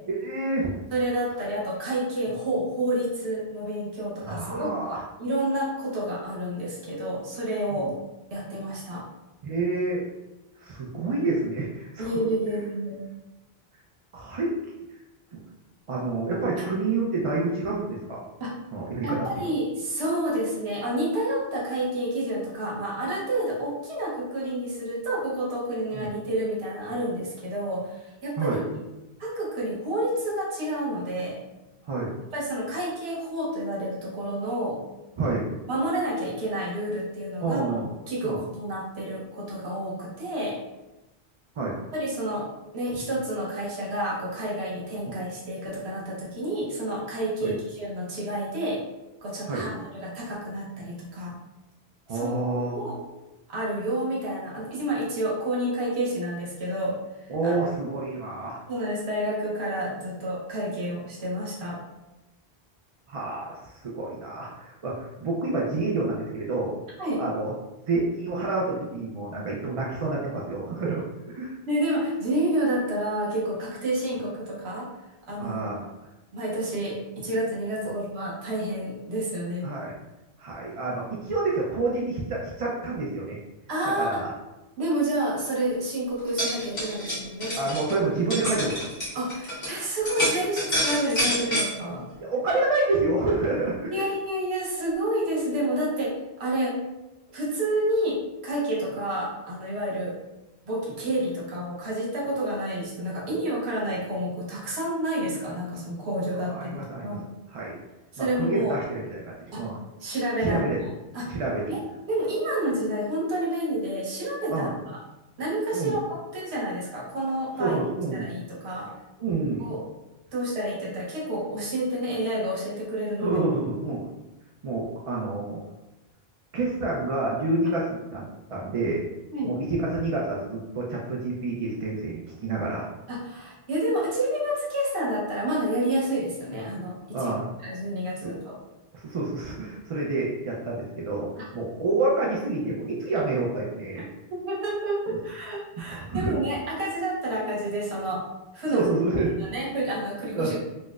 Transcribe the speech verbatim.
えそれだったり、あと会計法、法律の勉強とー、か、すごくあいろんなことがあるんですけど、それあ、をやってました。へえ、すごいですね。そう、いえいえ全然。会計、あの、やっぱり国によってだいぶ違うんですか？あ、そのやりやっぱ方っていうのは。りそうですね。あ、似たよった会計基準とか、まあ、ある程度大きな括りにすると、ここと国は似てるみたいなのあるんですけど、やっぱはい、り各国法律が違うので、はい、やっぱりその会計法と言われるところのはい。守らなきゃいけないルールっていうのがあ大きくあ、異なってることが多くて、やっあ、はい。ぱりそのね、一つの会社がこう海外に展開していくとかなった時に、その会計はい、基準の違いで、こうちょっとはい。ハードルが高くなったりとか、あそういうのもあ、あるよみたいな、あ今一応公認会計士なんですけど、あおー、すごいな。そうなんです。大学からずっと会計をしてました。はあ、すごいな。まあ、僕今自営業なんですけれど、はい。あの、税金を払うときにもうなんかいつも泣きそうになってますよ。ね、でも自営業だったら結構確定申告とか、あの、あ毎年いちがつにがつ多い、まあ大変ですよね。はい。はい。あの、一応ですよ、法人にしちゃ、しちゃったんですよね。だかああ、ら、でもじゃあ、それ申告しなきゃいけないですもんね、ちゃあ、んと。もうそれも自分で書いてるんですよ。あ、え、すごい、税理士つながりでされてるんですか？いやお金がないんですよ。いやいやいや、すごいです。でも、だって、あれ、普通に会計とか、あの、いわゆる簿記、経理とかをかじったことがない人、なんか意味わからない項目たくさんないですか？なんかその控除だったあります、ありまりとか。す。はい。そまあ、れとりあえず出ももしてるみたいな感じで。う、あ、うん。調べられて。調べれば、あ、調べれえ、ば。でも今の時代本当に便利で、調べたあ、ら何かしらうん。載ってるじゃないですか。この場合どそうそう、うん。うしたらいいとか、うん。こう、どうしたらいいって言ったら結構教えてね、エーアイ が教えてくれるので。そうそうそうそう。もう、もう、あの、決算がじゅうにがつだったんで、はい。もういちがつ、にがつはずっとチャット ジーピーティー 先生に聞きながら、あ、いやでもじゅうにがつ決算だったらまだやりやすいですよね。あの、いちがつあからじゅうにがつだと。そうそうそう、それでやったんですけど、もう大掛かりすぎて、もういつやめようか言って、でもね、赤字だったら赤字で、その、負の数そうそうそう、字のね、ふあの、繰り越し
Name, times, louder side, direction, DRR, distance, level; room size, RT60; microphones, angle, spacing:
voice 1, 0.2-0.7 4.2-5.0 7.7-7.9 9.4-10.0 10.6-12.1 14.1-14.5 15.3-15.4 15.9-18.2 18.7-19.2 25.9-26.1 28.4-28.6 31.8-32.2 35.2-35.5 37.4-37.8 38.2-38.4 41.6-41.8 42.9-43.1 45.0-45.1 47.4-47.5 49.5-49.7 52.1-52.8 57.3-58.6 63.1-66.7 67.2-67.5 67.9-71.0 71.4-71.6 75.4-75.8 77.9-78.0 79.6-79.9 80.4-83.4 83.8-84.3 87.5-88.9 92.2-94.0 106.3-107.2 107.5-107.8 108.2-109.8 110.4-110.8 111.2-111.6 114.5-114.8 115.7-115.9 117.6-118.3 119.2-119.7 123.2-124.1 124.6-125.6 126.5-129.0 129.4-132.9 137.1-137.5 138.9-144.0 145.1-145.2 145.9-146.3 148.7-149.5 150.3-150.5, right 3 dB, 50° right, -4 dB, 0.4 m, -28 dB
voice 2, 0.9-4.7 5.2-7.9 8.3-9.0 12.0-13.0 18.4-18.5 19.0-28.6 29.2-31.4 32.3-34.8 35.7-37.6 38.1-40.6 41.9-42.5 42.7-48.8 49.2-51.3 52.1-52.3 52.6-53.0 53.5-57.0 57.4-57.6 58.7-61.8 67.0-67.2 71.7-74.9 75.3-75.6 76.3-79.7 83.7-84.2 84.8-87.6 89.1-92.1 93.8-96.8 97.3-100.2 100.7-107.2 108.1-108.7 109.5-109.6 110.0-110.9 111.1-111.2 111.7-111.8 112.1-114.7 115.4-117.8 118.1-118.9 119.6-119.8 120.3-123.4 129.3-129.5 133.1-137.3 137.6-138.6 141.4-141.5 144.3-148.3 148.5-148.9 149.4-150.6, right 1 dB, 90° right, -4 dB, 1.0 m, -29 dB
sound 1, 86.2-89.7 90.0-91.7, equal, 75° left, 1.4 m, -28 dB
4.2 x 2.0 x 2.3 m, 1.0 s
omnidirectional pair, 1.0 m